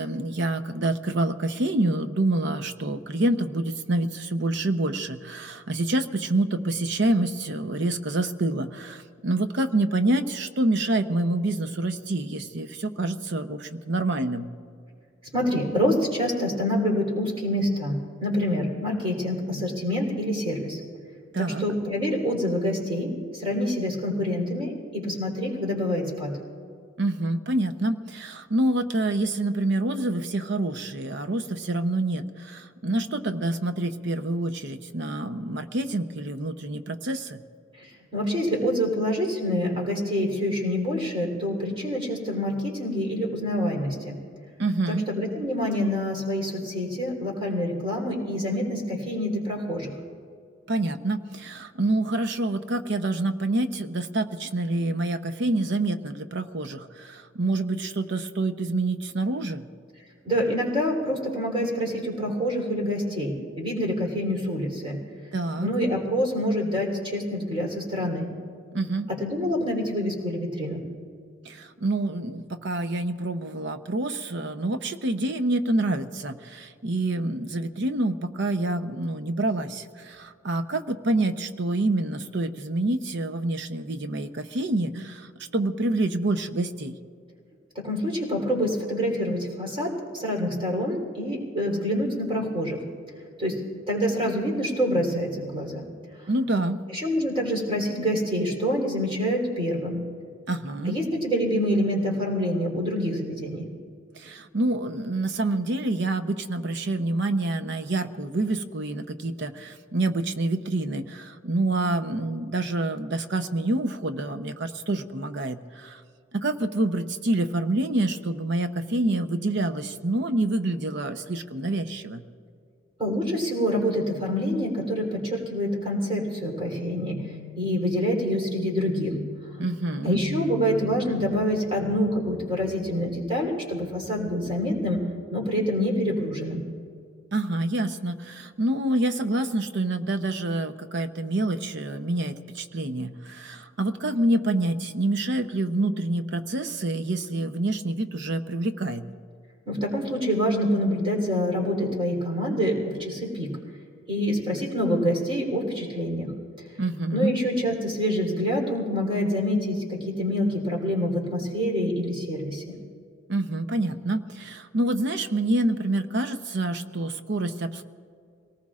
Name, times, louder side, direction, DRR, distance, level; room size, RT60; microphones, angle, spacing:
voice 1, 0.0-14.5 21.3-21.6 27.0-37.4 44.6-45.1 50.7-59.6 65.3-65.7 68.7-69.1 71.4-86.9 96.3-96.8 100.5-101.0 104.1-116.0 116.3-122.2 129.6-130.2 137.3-149.1 156.8-157.3 163.3-167.8, right 2 dB, 65° right, 9 dB, 0.8 m, -27 dB
voice 2, 15.3-20.8 21.4-26.4 38.1-44.1 44.9-49.9 60.2-65.0 65.6-68.3 69.1-70.8 87.8-92.8 93.4-95.9 96.9-100.0 100.9-103.7 123.0-129.6 130.0-135.0 135.3-136.6 149.7-153.5 154.1-156.3 157.1-162.8, equal, 30° right, -2 dB, 3.6 m, -26 dB
25.5 x 19.0 x 2.5 m, 2.2 s
head